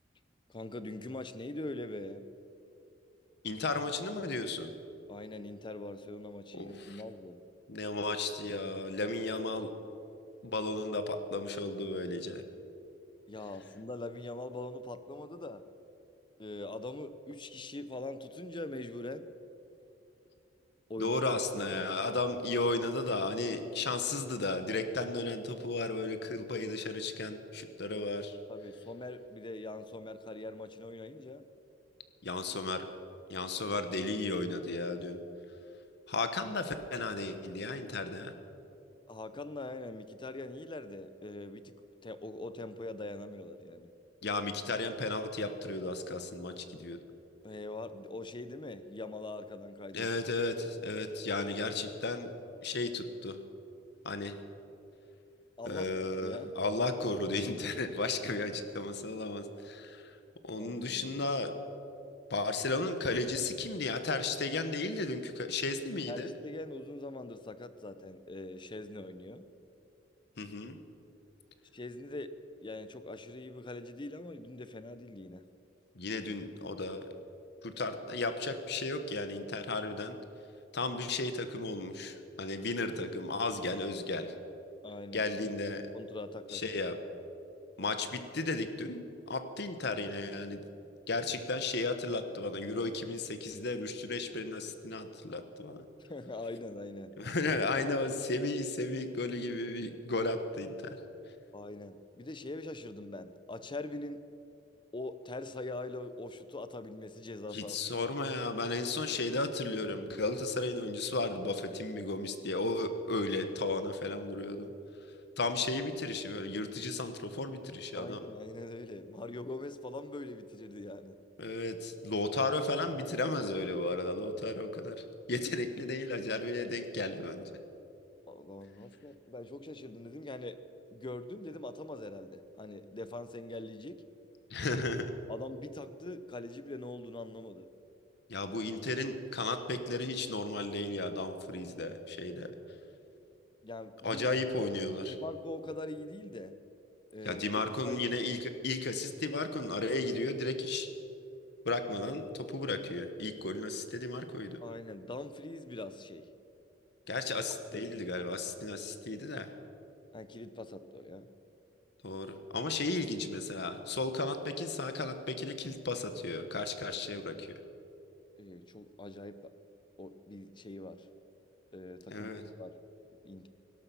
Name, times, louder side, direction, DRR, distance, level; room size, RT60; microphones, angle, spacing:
voice 1, 0.5-2.2 5.1-7.4 13.3-15.6 16.4-19.3 20.9-21.2 21.6-21.7 28.5-31.5 39.1-41.7 42.0-43.9 47.4-50.1 55.6-55.8 56.2-56.5 60.6-61.2 66.1-69.5 71.7-72.3 72.6-75.4 84.8-85.2 85.9-86.8 96.0-97.1 97.7-98.1 101.5-104.2 104.9-107.8 108.2-108.3 117.9-121.2 128.3-130.6 130.9-134.0 135.3-137.7 143.6-144.2 144.6-144.7 145.2-146.6 147.1-148.1 154.6-156.3 157.7-157.8 160.1-161.3 168.4-169.5 170.0-171.1 171.7-172.7 173.2-173.5, left 2 dB, 25° left, 12 dB, 0.7 m, -43 dB
voice 2, 3.4-4.7 6.5-7.0 7.7-9.7 10.4-12.4 21.0-28.4 32.2-32.8 33.3-35.2 36.1-38.3 44.2-47.0 49.9-52.3 52.6-53.4 54.0-54.3 55.6-60.2 60.4-61.5 62.3-66.3 70.4-70.8 75.9-77.1 77.6-80.2 80.7-84.3 85.1-85.8 86.5-87.0 87.8-90.6 91.1-95.8 97.2-101.0 107.5-114.7 115.4-118.2 121.4-127.5 134.5-135.1 138.3-142.5 144.0-145.1 147.2-150.9 151.6-154.6 157.1-159.5 162.0-167.5 172.1-172.4, left 2 dB, 65° left, 9 dB, 1.2 m, -34 dB
17.0 x 12.0 x 7.1 m, 2.8 s
head